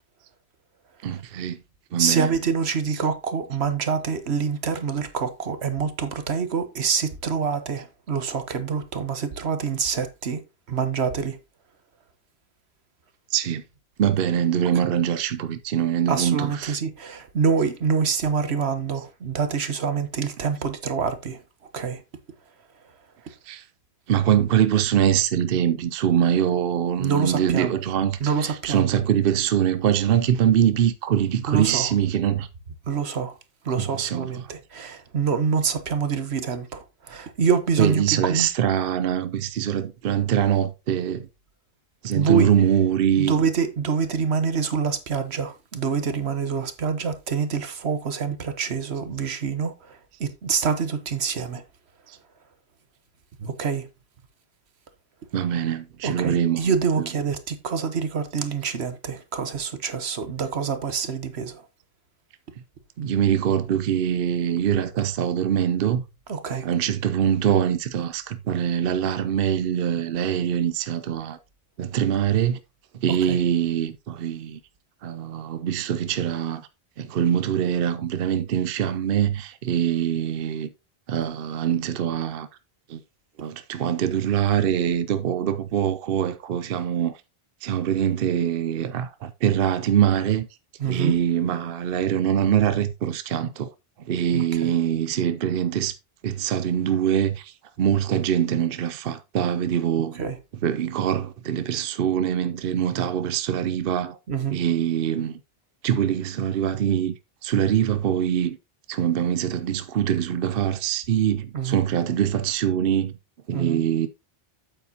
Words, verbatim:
Ok, va Se bene. avete noci di cocco, mangiate l'interno del cocco, è molto proteico e se trovate, lo so che è brutto, ma se trovate insetti, mangiateli. Sì, va bene, dovremo Ok? arrangiarci un pochettino, mi rendo conto. Assolutamente sì. Noi, noi stiamo arrivando, dateci solamente il tempo di trovarvi, ok? Ma qua- quali possono essere i tempi? Insomma, io Non lo mm, de- de- sappiamo, ho anche, non lo ci sono un sappiamo. sacco di persone, qua ci sono anche bambini piccoli, Lo so, piccolissimi, che non... lo so, lo Come so possiamo fare? assolutamente. No- non sappiamo dirvi tempo. Io ho Poi bisogno che l'isola è comunque strana, quest'isola durante la notte si sentono voi rumori. dovete, dovete rimanere sulla spiaggia. Dovete rimanere sulla spiaggia, tenete il fuoco sempre acceso vicino e state tutti insieme, ok? Va bene, ci Ok, io proveremo. devo chiederti cosa ti ricordi dell'incidente, cosa è successo, da cosa può essere dipeso. Io mi ricordo che io in realtà stavo dormendo, Ok, a un certo punto ho iniziato a scattare l'allarme, il- l'aereo ha iniziato a, a tremare ok, e poi eh, ho visto che c'era, ecco, il motore era completamente in fiamme e eh, ha iniziato a, a tutti quanti ad urlare e dopo, dopo poco, ecco, siamo, siamo praticamente a- atterrati in mare mhm, e- ma l'aereo non, non era retto lo schianto ok, e si è praticamente spezzato in due, molta gente non ce l'ha fatta, vedevo ok, proprio i corpi delle persone mentre nuotavo verso la riva mhm, e mh, tutti quelli che sono arrivati sulla riva poi insomma abbiamo iniziato a discutere sul da farsi, mhm, sono create due fazioni mhm. e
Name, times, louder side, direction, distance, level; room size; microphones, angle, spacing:
voice 1, 1.0-1.6 1.9-2.4 2.9-3.0 13.3-13.6 14.0-16.8 19.0-19.1 23.5-23.6 24.1-32.5 33.8-34.5 37.8-41.3 42.0-43.4 55.3-56.7 57.0-57.2 63.0-66.0 66.6-71.4 71.8-72.6 73.0-74.6 75.0-76.7 77.0-80.7 81.1-82.5 82.9-83.0 83.4-87.2 87.6-90.5 90.9-93.7 94.1-96.0 96.2-100.2 100.6-104.2 104.5-105.4 105.8-107.1 107.4-108.6 108.9-113.1 113.5-114.1, right 9 dB, 65° right, 0.8 m, -23 dB
voice 2, 2.0-10.4 10.7-11.4 16.1-21.4 21.7-22.0 27.0-27.8 28.2-28.9 31.5-31.9 32.9-33.4 33.6-38.5 42.1-42.5 43.2-51.6 53.4-53.9 56.0-61.6 66.3-66.7 73.1-73.4 90.8-91.2 94.3-94.7 100.1-100.4 104.3-104.6 111.5-111.8 113.5-113.8, right 6 dB, 85° right, 1.4 m, -26 dB
8.5 x 8.5 x 2.8 m
omnidirectional pair, 1.1 m